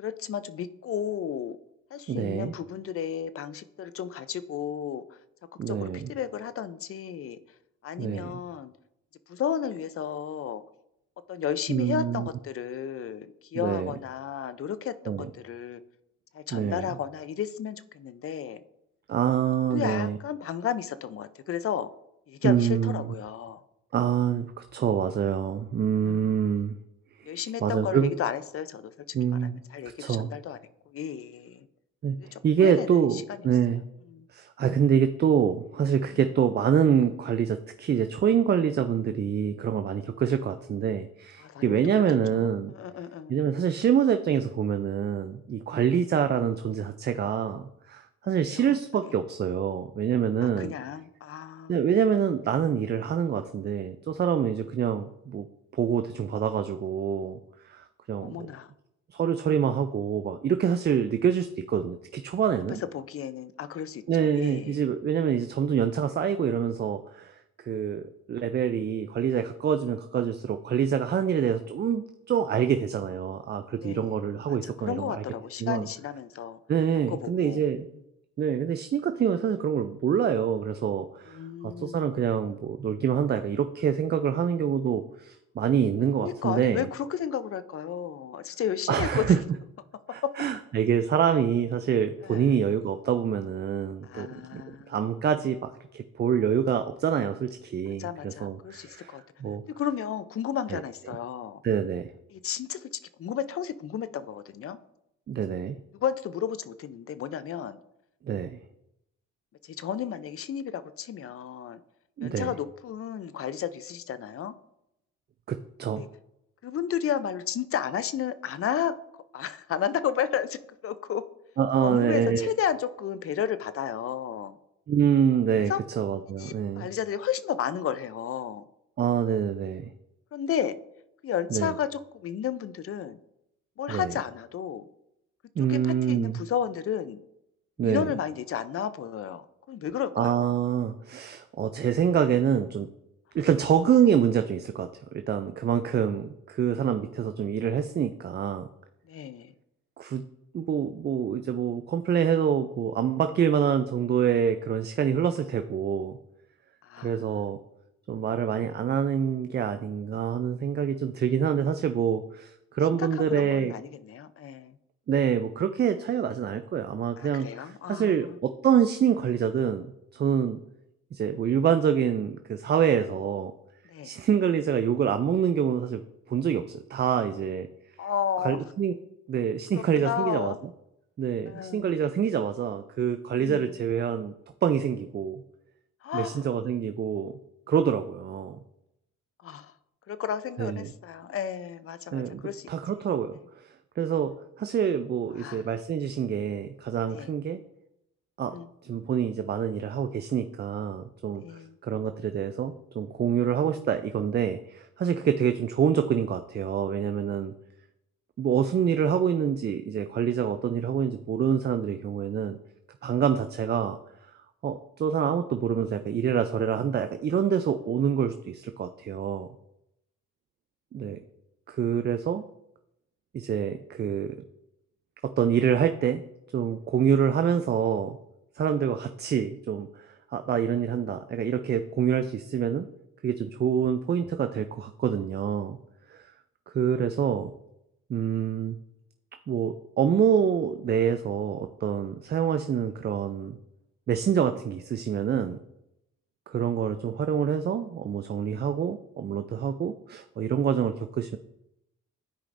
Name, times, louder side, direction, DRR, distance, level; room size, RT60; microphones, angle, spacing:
voice 1, 0.0-1.6 1.9-5.2 5.7-7.4 7.8-8.7 9.3-10.6 11.3-15.8 16.3-18.6 19.7-21.9 22.3-23.6 26.0-26.3 27.2-30.6 30.9-31.7 32.2-33.2 34.1-34.2 36.1-36.2 41.4-42.0 42.3-43.4 45.7-46.0 48.5-48.8 49.0-49.1 50.4-51.8 58.2-58.7 62.9-64.8 65.1-65.5 73.8-74.1 74.5-76.6 77.1-77.6 81.3-82.1 86.2-89.3 90.2-90.3 92.2-92.5 94.0-94.9 98.0-99.2 99.7-101.6 102.3-102.9 103.2-104.8 105.9-107.8 109.6-111.8 112.2-114.5 116.0-116.1 116.6-119.0 119.3-121.2 121.8-124.6 125.6-125.8 126.4-128.6 130.3-130.8 131.2-133.2 133.8-134.9 135.7-137.2 137.8-140.5 149.1-149.5 156.8-157.2 158.1-158.3 162.9-164.8 167.2-168.4 173.9-174.1 178.0-178.6 179.7-180.6 181.5-182.0 183.4-183.7 186.0-186.4 189.4-189.7 190.1-192.7 195.3-195.6 197.1-197.3 198.4-198.7 201.4-201.8, left 9 dB, 50° left, 14 dB, 0.5 m, -33 dB
voice 2, 2.1-2.5 5.6-6.1 8.0-8.3 11.7-12.3 13.5-13.9 15.1-15.3 16.5-16.9 19.1-20.2 22.4-23.1 23.9-26.8 27.3-28.1 29.1-29.6 30.0-30.3 32.0-32.2 32.4-33.8 34.3-42.7 43.3-50.7 51.7-55.5 55.7-57.4 57.6-58.5 59.1-62.8 64.1-67.4 67.7-75.2 75.6-75.8 76.7-77.9 78.4-86.9 88.9-89.4 90.1-94.3 94.5-99.6 100.7-100.8 101.6-102.1 105.3-105.8 108.3-108.6 112.2-112.5 115.5-116.0 121.6-122.5 124.9-126.9 129.0-129.9 131.5-131.7 133.9-134.1 135.6-136.4 137.8-138.1 140.2-142.9 143.3-148.7 150.0-150.2 150.5-156.2 157.0-157.6 158.1-163.7 165.1-170.6 171.1-173.5 174.0-176.0 176.3-177.7 178.4-178.9 179.3-180.5 181.2-184.3 184.6-185.4 186.1-187.3 187.7-188.6 190.6-190.9 192.1-192.4 192.7-193.4 194.0-197.6 198.4-198.6 198.8-207.5 208.4-212.6 213.0-214.0 214.6-219.5 220.9-221.2 221.7-222.4 223.3-224.4 225.2-226.2 226.5-228.2 228.6-232.9 233.2-235.8 236.1-236.2 236.7-237.5 238.1-238.8 239.5-243.6 244.1-245.6 246.5-251.4, right 8 dB, 35° right, 9 dB, 0.4 m, -26 dB
13.0 x 5.0 x 2.6 m, 0.83 s
cardioid pair, 90°, 30 cm